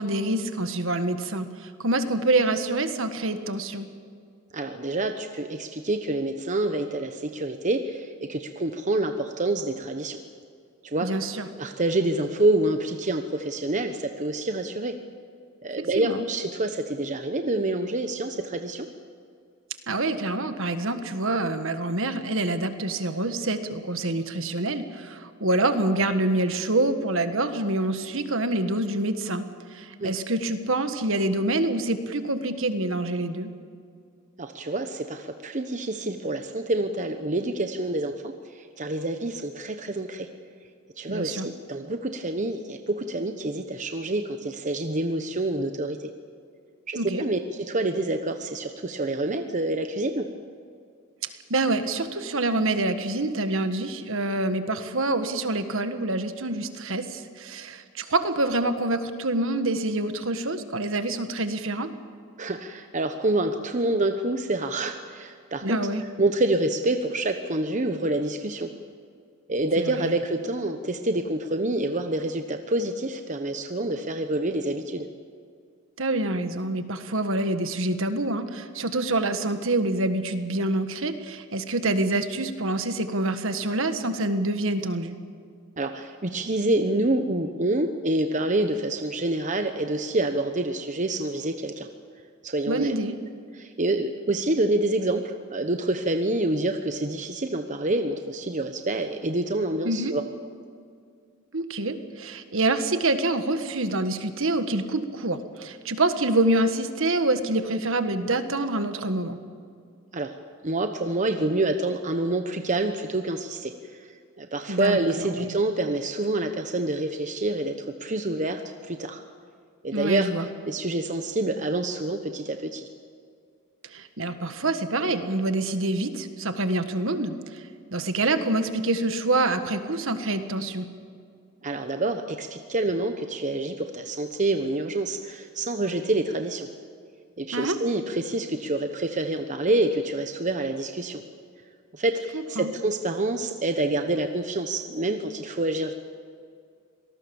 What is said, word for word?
des risques en suivant le médecin? Comment est-ce qu'on peut les rassurer sans créer de tension? Alors déjà, tu peux expliquer que les médecins veillent à la sécurité et que tu comprends l'importance des traditions. Tu vois, Bien sûr, partager des infos ou impliquer un professionnel, ça peut aussi rassurer. Euh, D'ailleurs, effectivement. chez toi, ça t'est déjà arrivé de mélanger science et tradition? Ah oui, clairement. Par exemple, tu vois, euh, ma grand-mère, elle, elle adapte ses recettes au conseil nutritionnel. Ou alors, on garde le miel chaud pour la gorge, mais on suit quand même les doses du médecin. Est-ce que tu penses qu'il y a des domaines où c'est plus compliqué de mélanger les deux? Alors tu vois, c'est parfois plus difficile pour la santé mentale ou l'éducation des enfants, car les avis sont très très ancrés. Et tu vois Bien sûr. aussi, dans beaucoup de familles, il y a beaucoup de familles qui hésitent à changer quand il s'agit d'émotions ou d'autorité. Je sais Ok. pas, mais chez toi, les désaccords, c'est surtout sur les remèdes euh, et la cuisine? Bah ouais, surtout sur les remèdes et la cuisine, t'as bien dit, euh, mais parfois aussi sur l'école ou la gestion du stress. Tu crois qu'on peut vraiment convaincre tout le monde d'essayer autre chose quand les avis sont très différents? Alors convaincre tout le monde d'un coup, c'est rare. Par Ah contre, ouais, montrer du respect pour chaque point de vue ouvre la discussion. Et c'est d'ailleurs, vrai. avec le temps, tester des compromis et voir des résultats positifs permet souvent de faire évoluer les habitudes. T'as bien raison, mais parfois, voilà, il y a des sujets tabous, hein, surtout sur la santé ou les habitudes bien ancrées. Est-ce que t'as des astuces pour lancer ces conversations-là sans que ça ne devienne tendu? Alors, utiliser nous ou on et parler de façon générale aide aussi à aborder le sujet sans viser quelqu'un. Soyons Bonne honnêtes. idée. Et euh, aussi donner des exemples euh, d'autres familles ou dire que c'est difficile d'en parler montre aussi du respect et détend l'ambiance souvent. Mhm. Ok. Et alors, si quelqu'un refuse d'en discuter ou qu'il coupe court, tu penses qu'il vaut mieux insister ou est-ce qu'il est préférable d'attendre un autre moment? Alors, moi, pour moi, il vaut mieux attendre un moment plus calme plutôt qu'insister. Euh, Parfois, laisser D'accord. du temps permet souvent à la personne de réfléchir et d'être plus ouverte plus tard. Et Ouais, d'ailleurs, je vois. les sujets sensibles avancent souvent petit à petit. Mais alors parfois, c'est pareil, on doit décider vite, sans prévenir tout le monde. Dans ces cas-là, comment expliquer ce choix après coup sans créer de tension? Alors d'abord, explique calmement que tu agis pour ta santé ou une urgence, sans rejeter les traditions. Et puis Ah, aussi, précise que tu aurais préféré en parler et que tu restes ouvert à la discussion. En fait, je cette comprends. transparence aide à garder la confiance, même quand il faut agir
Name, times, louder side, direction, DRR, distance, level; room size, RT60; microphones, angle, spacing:
voice 1, 0.0-3.9 11.0-11.5 15.9-16.3 19.9-33.5 41.1-41.5 46.9-47.2 51.2-61.9 65.6-66.0 69.8-70.1 76.0-85.2 92.7-93.2 99.8-100.1 101.5-109.4 114.7-115.0 115.3-115.5 119.9-120.5 123.9-130.9 137.5-137.8 142.3-142.7, right 2 dB, 60° right, 9 dB, 1.6 m, -26 dB
voice 2, 4.5-10.2 10.8-11.1 11.6-15.0 15.6-18.9 30.0-30.1 34.4-40.3 41.0-46.0 46.9-47.4 47.7-50.3 62.4-65.8 66.2-68.7 69.5-75.1 85.8-91.9 92.4-92.9 93.6-100.2 110.1-110.3 110.6-113.7 114.0-114.1 114.4-117.8 118.0-119.2 119.8-122.9 131.6-136.7 137.4-141.2 141.9-145.9, right 2 dB, 35° right, 6 dB, 1.0 m, -27 dB
26.0 x 19.0 x 7.1 m, 2.3 s
head